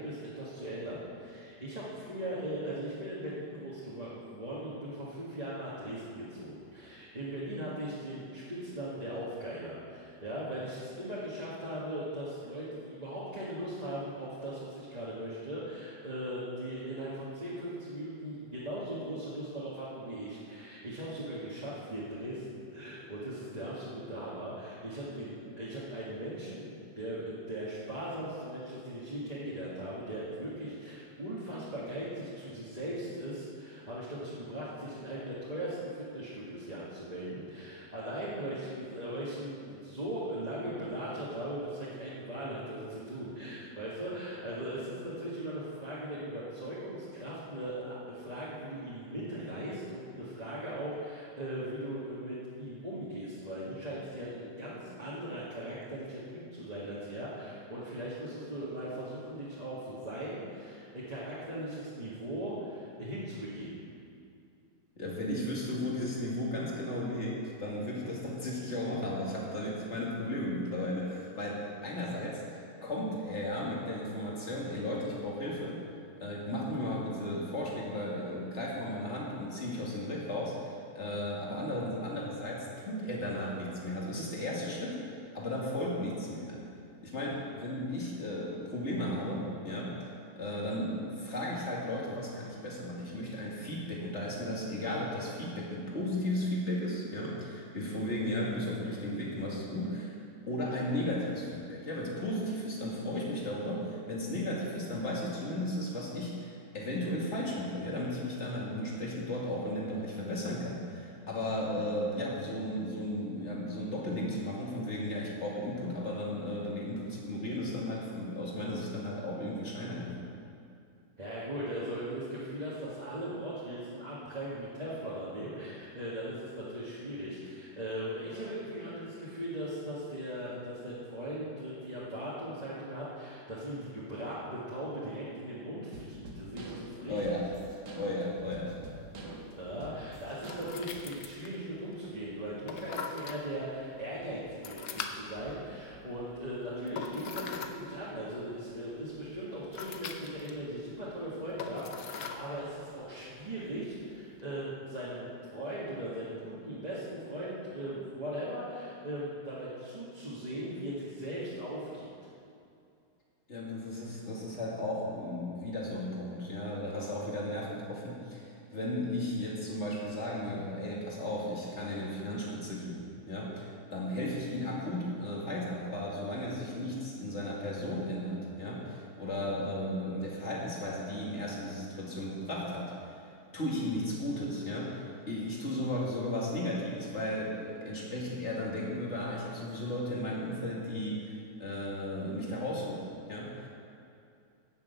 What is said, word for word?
ist etwas zu ändern. Ich habe früher, also ich bin in Berlin groß geworden und bin vor fünf Jahren nach Dresden gezogen. In Berlin hatte ich den Spitznamen der Aufgeiler, ja, weil ich es immer geschafft habe, dass Leute überhaupt keine Lust haben auf das, was ich gerade möchte, die innerhalb von zehn, fünfzehn Minuten genauso große Lust darauf haben wie ich. Ich habe es sogar geschafft hier in Dresden, und das ist der absolute Hammer. Ich habe hab einen Menschen, der, der sparsamste Mensch, den ich je kennengelernt habe, der wirklich unfassbar geizig zu sich selbst ist, habe ich dazu gebracht, sich in einem der teuersten Fitnessstudios hier anzumelden. Allein, weil ich, weil ich so lange belatscht habe, dass er keine Wahl hatte, das zu tun. Weißt du? Also es ist natürlich immer eine Frage der Überzeugungskraft, eine Frage, wie du ihn mitreißt, und eine Frage auch, äh, wie du mit ihm umgehst, weil du scheinst ja ein ganz anderer charakterlicher Typ zu sein als er, und vielleicht müsstest du mal versuchen, dich auf sein charakterliches Niveau hinzubegeben. Ja, wenn ich wüsste, wo dieses Niveau ganz genau liegt, dann würde ich das tatsächlich auch machen. Ich habe da jetzt meine Probleme mittlerweile. Weil einerseits kommt er mit der Information, hey Leute, ich brauche Hilfe, äh, macht mir mal bitte Vorschläge oder äh, greift mal meine Hand und ziehe mich aus dem Dreck raus. Äh, aber andererseits, andererseits tut er danach nichts mehr. Also es ist der erste Schritt, aber dann folgt nichts mehr. Ich meine, wenn ich äh, Probleme habe, ja, äh, dann frage ich halt Leute, was kann ich besser machen? Ich möchte ein Feedback, und da ist mir das egal, ob das Feedback ein positives Feedback ist, ja, bevor wegen, ja, du bist auf dem richtigen Weg, du machst es gut, oder ein negatives Feedback. Ja, wenn es positiv ist, dann freue ich mich darüber. Wenn es negativ ist, dann weiß ich zumindest, was ich eventuell falsch mache, ja, damit ich mich dann entsprechend dort auch in dem Bereich verbessern kann. Aber äh, ja, so, so, ein, ja, so ein Doppelding zu machen, von wegen, ja, ich brauche Input, aber dann, äh, dann den Input zu ignorieren, ist dann halt aus meiner Sicht dann halt auch irgendwie scheinbar. Ja gut, also wenn du das Gefühl hast, dass alle Worte jetzt einen abprägenden Metapher nehmen, äh, dann ist es natürlich schwierig. Äh, ich habe das Gefühl, dass, dass, der, dass der Freund die Erwartungshaltung hat, dass ihm die gebratene Taube direkt in den Mund fliegt. Oh ja, oh ja, oh ja. Ja, das ist natürlich schwierig mit umzugehen, weil du kannst ja der Ehrgeiz sein, und äh, natürlich nicht nicht an. Also es ist bestimmt auch zusätzlich, wenn sie super tolle Freunde haben, aber es ist auch schwierig, äh, seinen Freund oder seinen guten, besten Freund, äh, whatever, äh, dabei zuzusehen, wie er sich selbst aufgibt. Ja, das ist, das ist halt auch wieder so ein Punkt, ja, da hast du auch wieder Nerven getroffen. Wenn ich jetzt zum Beispiel sagen würde, ey, pass auf, ich kann dir eine Finanzspitze geben, ja, dann helfe ich ihm akut äh, weiter, aber solange sich nichts in seiner Person ändert, ja, oder ähm, der Verhaltensweise, die ihn erst in diese Situation gebracht hat, tue ich ihm nichts Gutes, ja. Ich, ich tue sogar, sogar was Negatives, weil entsprechend er dann denken würde, ah, ich habe sowieso Leute in meinem Umfeld, die äh, mich da rausholen. Ja.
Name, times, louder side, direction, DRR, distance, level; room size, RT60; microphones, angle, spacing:
voice 1, 0.0-63.7 121.2-137.4 139.6-162.1, right 1 dB, 25° right, -10 dB, 2.0 m, -39 dB
voice 2, 65.0-75.8 76.2-85.0 85.3-86.6 87.0-90.1 90.4-100.1 100.5-120.2 137.1-137.5 137.9-138.7 163.5-182.9 183.5-193.7, left 1 dB, 40° left, -4 dB, 2.6 m, -35 dB
sound 1, 135.9-141.1, right 1 dB, 80° right, 2.0 m, -45 dB
sound 2, 136.9-154.4, left 6 dB, 70° left, 1.3 m, -45 dB
12.5 x 6.9 x 8.3 m, 2.5 s
omnidirectional pair, 1.8 m